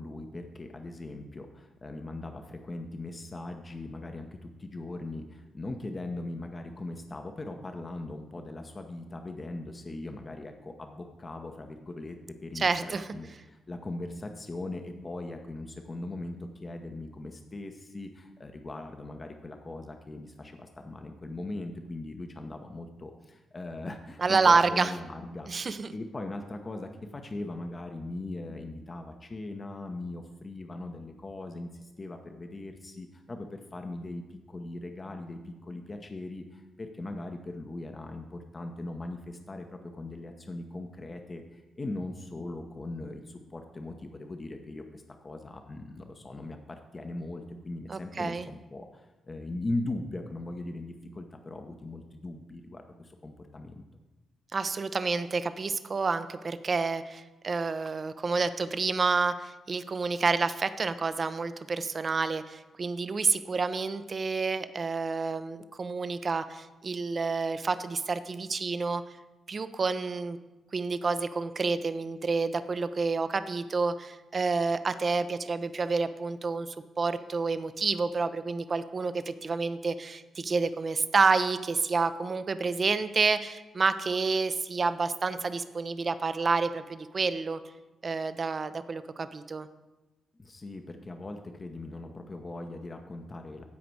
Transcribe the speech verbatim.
lui, perché ad esempio eh, mi mandava frequenti messaggi, magari anche tutti i giorni, non chiedendomi magari come stavo, però parlando un po' della sua vita, vedendo se io magari ecco abboccavo fra virgolette per iniziare Certo. la, conver- la conversazione e poi ecco in un secondo momento chiedermi come stessi eh, riguardo magari quella cosa che mi faceva star male in quel momento, e quindi lui ci andava molto eh, Alla molto alla larga. larga. E poi un'altra cosa che faceva, magari mi eh, invitava a cena, mi offriva, no, delle cose, insisteva per vedersi, proprio per farmi dei piccoli regali, dei piccoli piaceri, perché magari per lui era importante, no, manifestare proprio con delle azioni concrete e non solo con il supporto emotivo. Devo dire che io questa cosa, mm, non lo so, non mi appartiene molto, e quindi mi ha sempre messo Okay. un po' eh, in, in dubbio, ecco, non voglio dire in difficoltà, però ho avuto molti dubbi riguardo a questo comportamento. Assolutamente, capisco, anche perché, ehm, come ho detto prima, il comunicare l'affetto è una cosa molto personale, quindi lui sicuramente, ehm, comunica il il fatto di starti vicino più con quindi cose concrete, mentre da quello che ho capito, ehm, a te piacerebbe più avere appunto un supporto emotivo proprio, quindi qualcuno che effettivamente ti chiede come stai, che sia comunque presente ma che sia abbastanza disponibile a parlare proprio di quello, ehm, da da quello che ho capito. Sì, perché a volte, credimi, non ho proprio voglia di raccontare la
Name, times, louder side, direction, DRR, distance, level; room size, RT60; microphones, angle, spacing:
voice 1, 0.0-53.8 90.4-93.6, left 2 dB, 35° left, 5 dB, 0.9 m, -40 dB
voice 2, 12.5-13.1 24.2-24.9 25.5-25.9 47.9-48.5 54.5-69.0 69.5-70.4 70.7-87.6 88.0-89.7, right 4 dB, 45° right, 12 dB, 0.6 m, -29 dB
14.5 x 5.1 x 4.7 m, 1.1 s
hypercardioid pair, 40°, 0 cm